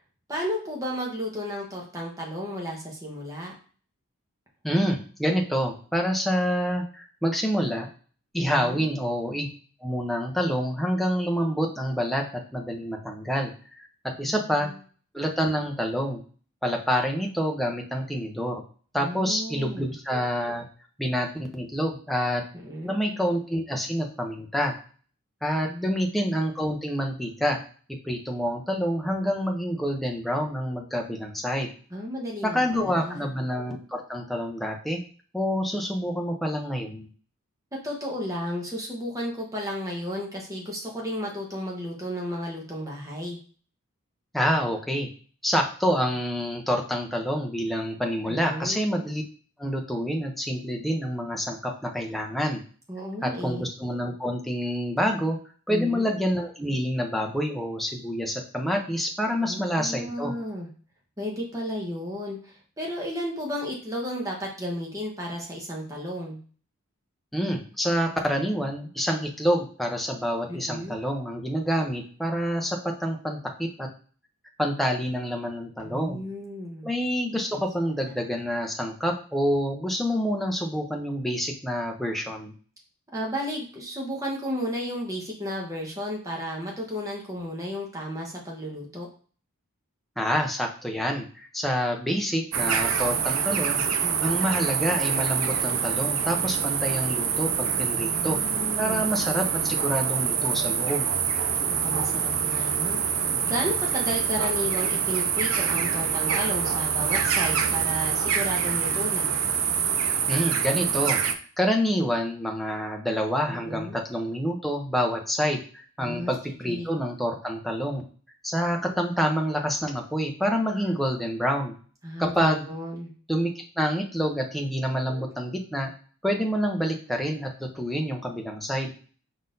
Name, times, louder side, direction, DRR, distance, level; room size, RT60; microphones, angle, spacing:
voice 1, 0.3-3.5 8.3-8.9 14.2-14.8 18.9-19.9 22.5-22.9 25.7-25.9 31.9-33.2 37.8-43.4 48.3-48.8 52.9-53.6 55.7-56.1 59.4-60.7 61.2-66.4 70.5-70.9 75.8-76.9 78.0-78.1 83.1-89.1 94.0-94.4 98.0-99.1 101.8-109.3 113.5-114.0 116.0-116.3 116.6-116.9 118.8-118.9 122.0-123.1 125.1-125.3, equal, 15° right, -2 dB, 1.0 m, -33 dB
voice 2, 4.6-7.9 8.3-9.5 9.8-13.5 13.8-13.9 14.2-14.7 15.1-16.2 16.6-18.6 18.9-20.6 21.0-22.4 22.8-24.7 25.4-27.6 28.0-31.7 32.4-35.0 35.3-37.1 44.3-45.1 45.4-49.2 49.6-52.6 53.2-55.4 55.7-60.3 67.3-73.9 74.6-76.2 76.8-82.5 90.2-93.8 94.2-98.4 98.8-101.1 110.3-118.0 118.4-121.8 122.2-122.6 123.3-125.9 126.2-128.9, equal, ahead, 1 dB, 0.5 m, -27 dB
sound 1, 92.5-111.3, right 7 dB, 65° right, 0.5 m, -25 dB
5.2 x 3.8 x 2.6 m, 0.42 s
head